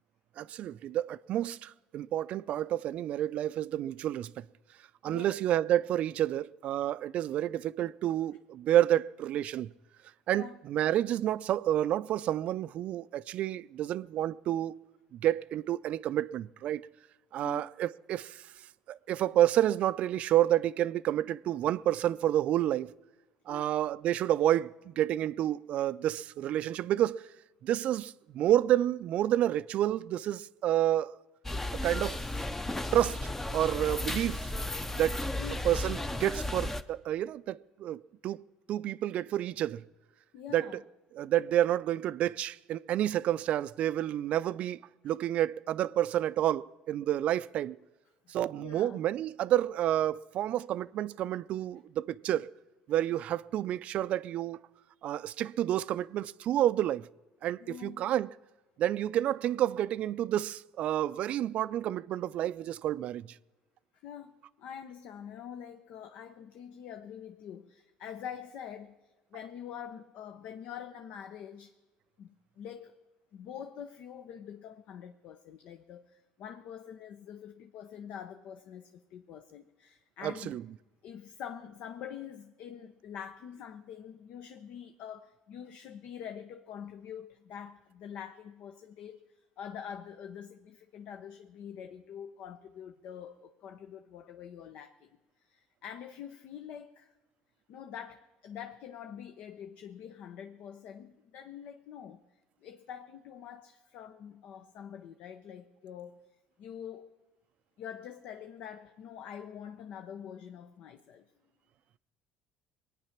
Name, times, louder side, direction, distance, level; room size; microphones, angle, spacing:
voice 1, 0.4-4.4 5.0-9.7 10.3-14.8 15.1-16.9 17.3-18.4 18.9-22.9 23.5-27.2 27.6-31.1 31.7-32.2 32.9-34.5 35.0-35.2 35.6-38.4 38.7-39.8 40.5-40.7 41.1-44.8 45.0-47.8 48.3-52.5 52.9-54.6 55.0-57.1 57.4-58.3 58.8-63.3 80.2-80.6, right 12 dB, 60° right, 0.4 m, -29 dB
voice 2, 5.1-5.4 10.3-10.6 17.4-17.7 23.5-23.7 35.4-35.7 40.3-40.8 48.2-49.0 57.6-58.1 63.9-68.9 69.3-71.7 72.2-73.0 73.3-80.6 81.0-89.2 89.6-95.1 95.4-97.1 97.7-102.2 102.6-106.2 106.6-107.2 107.8-111.3, left 8 dB, 65° left, 0.7 m, -45 dB
sound 1, 31.4-36.8, left 2 dB, 15° left, 0.6 m, -34 dB
21.5 x 9.3 x 5.9 m
supercardioid pair, 100°, 3 cm